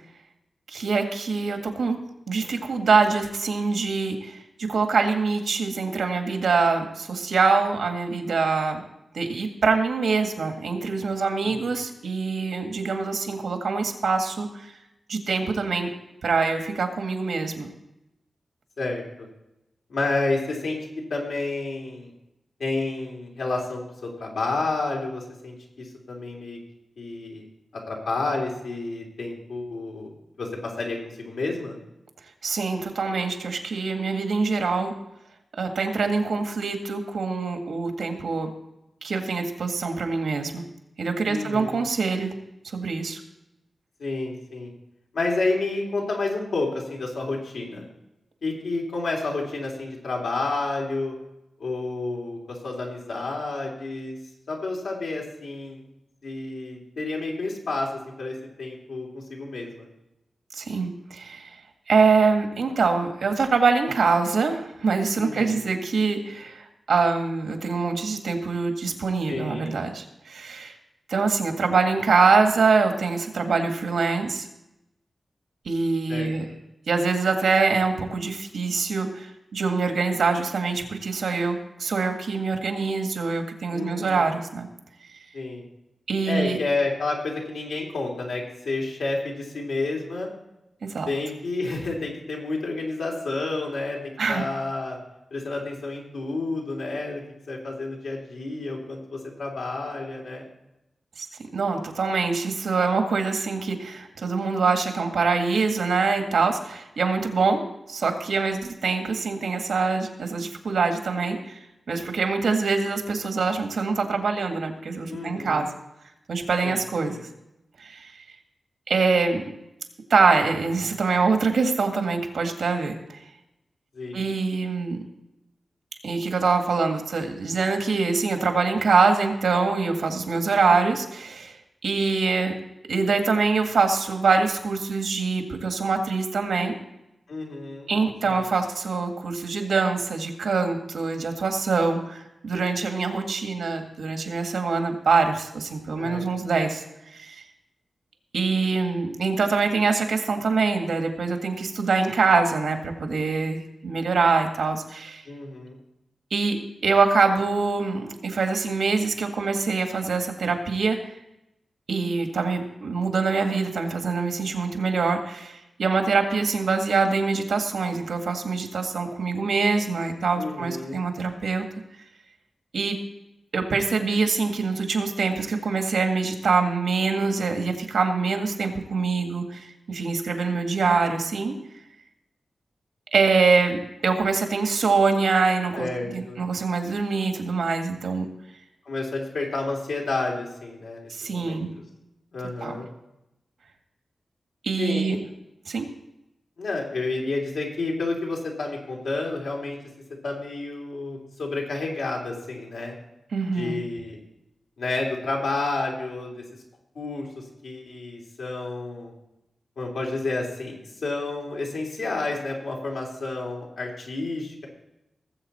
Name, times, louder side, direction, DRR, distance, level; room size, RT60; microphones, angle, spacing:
voice 1, 0.7-2.0 2.3-8.8 9.1-14.7 15.1-15.9 16.2-17.7 32.4-34.9 35.6-38.5 39.0-40.6 41.0-42.3 42.7-43.2 60.5-61.5 61.9-70.7 71.1-74.5 75.7-76.5 76.9-84.7 86.1-86.6 90.8-91.1 94.2-94.4 101.2-101.3 101.5-111.6 111.9-115.7 116.3-117.1 117.8-118.1 118.9-119.4 120.1-123.2 124.1-125.0 126.0-131.6 131.8-132.6 132.9-136.8 137.9-146.8 147.1-147.4 148.3-155.2 156.3-161.1 161.9-171.7 172.7-173.0 173.5-181.6 183.1-188.3 191.1-191.7 192.6-192.7 194.6-195.2 195.7-195.9 203.3-203.8, right 4 dB, 85° right, 5 dB, 1.7 m, -24 dB
voice 2, 11.4-11.8 18.8-19.3 19.9-20.8 21.1-22.1 22.6-26.6 27.0-27.4 27.7-31.8 41.3-41.8 44.0-44.7 45.1-47.9 48.4-51.1 51.6-54.2 54.5-55.8 56.2-57.9 58.2-59.9 65.2-65.6 69.3-69.8 76.1-76.3 83.7-84.3 85.3-85.6 86.3-90.3 91.0-95.0 95.3-97.2 97.5-100.4 115.1-115.7 116.6-117.2 123.9-124.2 137.3-137.9 138.2-138.5 146.0-146.3 155.2-155.8 170.4-171.0 185.7-186.4 188.8-191.6 192.3-192.9 194.8-195.2 196.6-199.8 200.2-202.9 203.5-204.2 204.8-206.4 206.9-209.1 209.8-214.7, left 3 dB, 85° left, -1 dB, 3.4 m, -30 dB
18.5 x 7.9 x 4.3 m, 0.88 s
wide cardioid pair, 175°, 0 cm